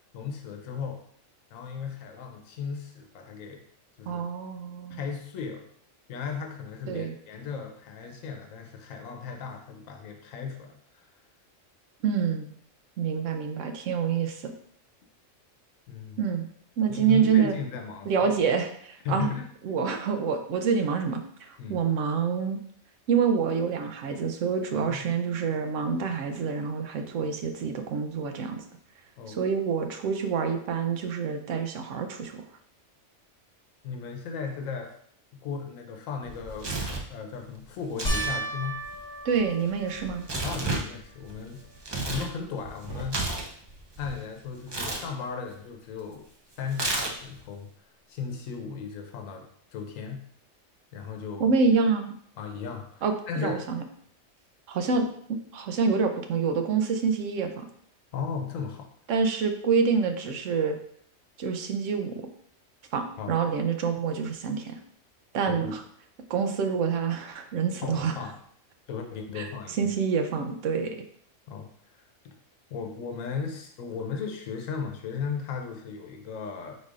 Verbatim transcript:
隆起了之后，然后因为海浪的侵蚀，把它给就是哦，拍碎了。原来它可能是连对，连着海岸线的，但是海浪太大，它就把它给拍出来了。嗯，明白明白，挺有意思。嗯，嗯，那今天您您真的最近在忙什么？了解啊，我我我最近忙什么？我嗯忙，因为我有两个孩子，所以我主要时间就是忙带孩子，然后还做一些自己的工作这样子。所以哦，我出去玩儿一般就是带着小孩儿出去玩儿。你们现在是在过那个放那个呃叫什么复活节假期吗？对，你们也是吗？啊，对，我们也是，我们我们很短，我们按理来说就是上班的人就只有三天假期，从星期五一直放到周天，然后就我们也一样啊。啊一样，哦，但是让我想想，好像好像有点儿不同，有的公司星期一也放。哦这么好，但是规定的只是就是星期五放，然后哦连着周末就是三天。但哦公司如果他仁慈的话，超能放，都零都放一星天，期一也放。对，哦。我我们我们是学生嘛，学生他就是有一个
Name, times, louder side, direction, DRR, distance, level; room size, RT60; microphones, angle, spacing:
voice 1, 0.1-1.0 1.5-3.6 4.0-4.2 4.9-5.7 6.1-11.0 15.9-16.2 16.9-18.3 19.0-19.4 21.6-21.8 24.7-25.1 29.2-29.4 33.8-35.0 35.3-36.7 37.1-38.8 40.4-41.6 42.1-43.2 44.0-46.3 46.6-47.7 48.1-50.2 50.9-51.5 52.4-53.6 58.1-58.9 63.2-63.4 65.5-65.8 67.8-68.4 68.9-69.9 71.5-71.7 72.2-72.3 72.7-76.8, left 6 dB, 85° left, 3 dB, 1.1 m, -36 dB
voice 2, 4.1-5.0 6.9-7.1 12.0-12.5 13.0-14.5 16.2-16.5 16.8-17.6 18.1-19.3 19.6-22.6 23.1-28.6 29.3-32.4 39.2-40.3 51.4-52.0 53.0-53.1 53.4-53.8 54.7-55.1 55.5-57.7 59.1-60.8 61.4-62.3 62.9-64.8 65.3-65.8 66.3-68.1 69.4-71.0, right 6 dB, 75° right, 6 dB, 0.9 m, -27 dB
Tearing, 36.2-37.1 37.9-38.3 38.6-42.3 42.6-44.1 44.7-45.0 46.7-47.4, right 2 dB, 40° right, 0.3 m, -32 dB
sound 1, 38.1-40.7 41.3-41.8 42.2-42.3 45.5-45.6, right 1 dB, 40° left, 0.7 m, -35 dB
5.2 x 4.0 x 2.4 m, 0.64 s
omnidirectional pair, 1.3 m